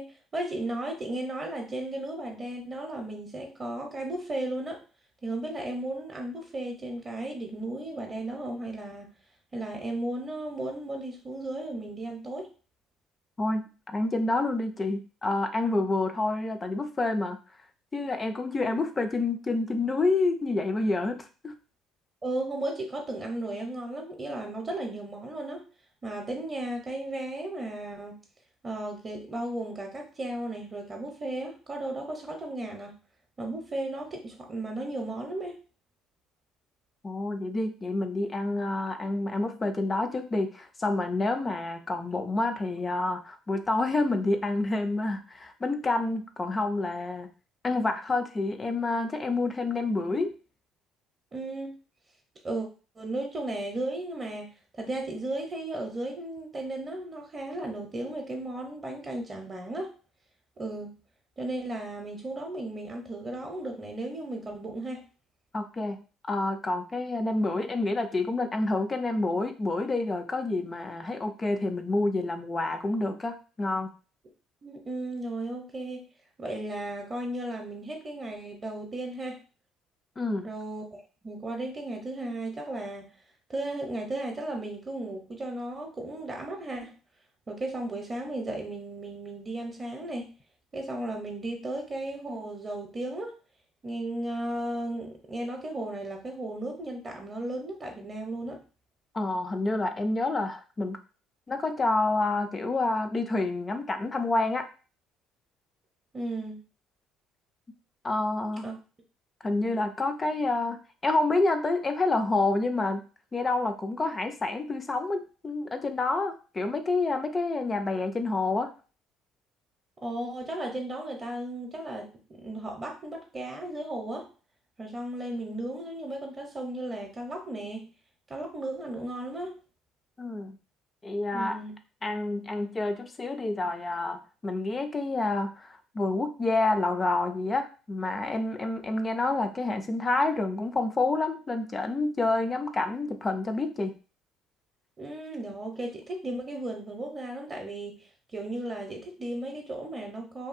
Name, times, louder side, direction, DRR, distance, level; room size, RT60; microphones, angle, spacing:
voice 1, 0.0-4.8 5.2-9.1 9.5-12.5 22.2-25.6 26.0-28.2 28.6-32.9 33.4-35.6 51.3-51.8 52.4-52.7 53.0-54.5 54.8-59.9 60.6-60.9 61.4-65.0 74.6-76.0 76.4-79.4 80.4-83.1 83.5-86.9 87.5-90.3 90.7-93.4 93.8-98.6 106.1-106.6 108.6-108.7 120.0-124.3 124.8-127.9 128.3-129.6 131.3-131.7 145.0-150.5, right 1 dB, 35° right, 2 dB, 0.6 m, -35 dB
voice 2, 13.4-17.4 17.9-21.5 37.0-47.3 47.6-50.4 65.5-66.0 66.3-73.9 80.2-80.5 99.1-101.0 101.5-104.7 108.0-108.7 109.4-113.0 113.3-118.7 130.2-130.6 131.0-131.6 132.0-143.9, left 2 dB, 25° left, 8 dB, 0.4 m, -28 dB
2.7 x 2.5 x 2.4 m, 0.36 s
supercardioid pair, 80°, 0 cm